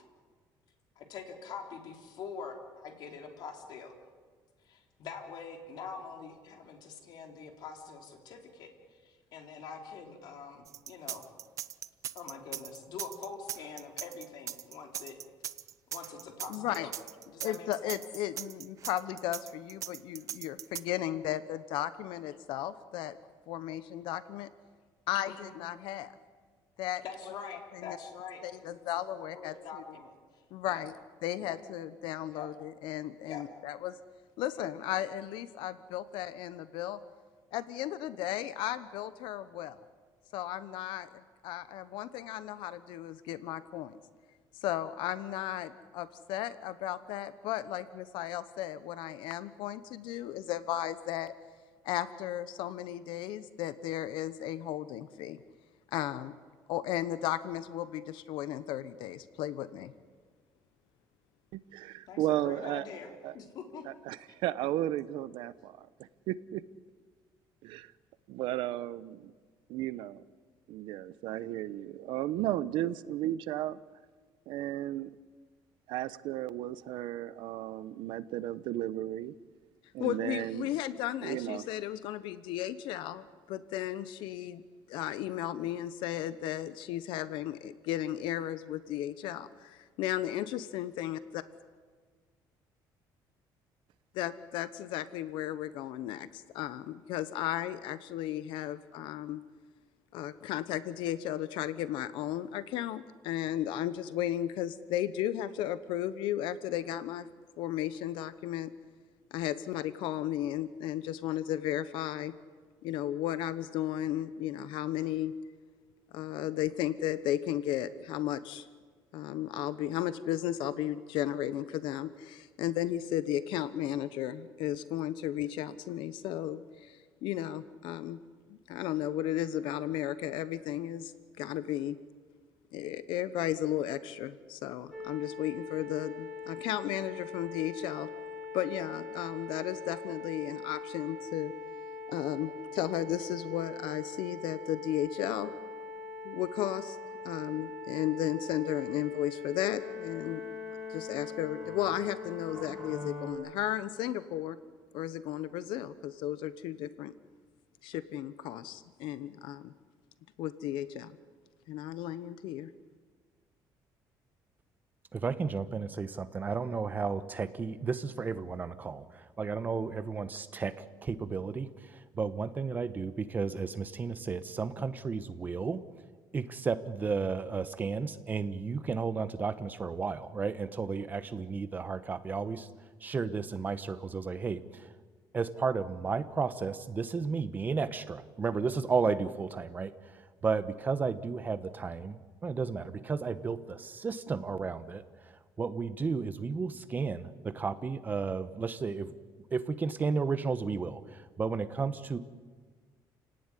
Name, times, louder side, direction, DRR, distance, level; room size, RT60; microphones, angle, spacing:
voice 1, 1.0-3.9 4.6-11.2 12.1-15.1 15.9-16.9 17.3-17.9 25.3-25.6 27.0-28.9 29.1-30.8 31.4-31.6 32.3-32.5 33.3-33.4 62.1-63.8 64.3-64.4 65.3-65.4, left 6 dB, 60° left, 3 dB, 3.6 m, -45 dB
sound 1, 10.7-20.8, right 10 dB, 40° right, 0.7 m, -39 dB
voice 2, 16.5-16.9 17.4-23.2 23.5-24.5 25.1-26.1 26.8-27.0 27.7-28.0 28.4-29.5 30.5-30.9 31.2-33.9 34.4-37.0 37.5-39.8 40.3-44.0 44.6-51.3 51.8-55.4 55.9-56.3 56.7-59.9 80.0-84.6 84.9-91.4 94.1-99.4 100.1-107.3 107.6-108.7 109.3-112.3 112.8-115.3 116.1-118.7 119.1-128.2 128.5-131.1 131.4-132.0 132.7-138.1 138.5-141.5 142.1-145.5 146.2-147.0 147.2-150.5 150.9-154.6 154.9-157.1 157.8-159.7 160.4-161.1 161.7-162.7, left 12 dB, 85° left, 14 dB, 1.0 m, -35 dB
voice 3, 61.5-62.9 63.2-63.3 64.1-65.9 66.3-66.6 67.6-67.9 68.3-69.3 69.7-70.2 70.7-73.8 74.5-75.1 75.9-79.3 79.9-80.8 81.2-81.6, right 14 dB, 80° right, 16 dB, 0.9 m, -34 dB
sound 2, 134.9-153.3, left 4 dB, 5° left, 7.5 m, -42 dB
voice 4, 165.1-169.0 169.4-171.7 172.1-175.8 176.3-182.7 183.0-184.6 185.3-189.9 190.4-195.0 195.6-199.1 199.5-202.2, right 5 dB, 20° right, 12 dB, 1.1 m, -33 dB
29.5 x 17.5 x 9.9 m, 1.5 s
cardioid pair, 165°, 8 cm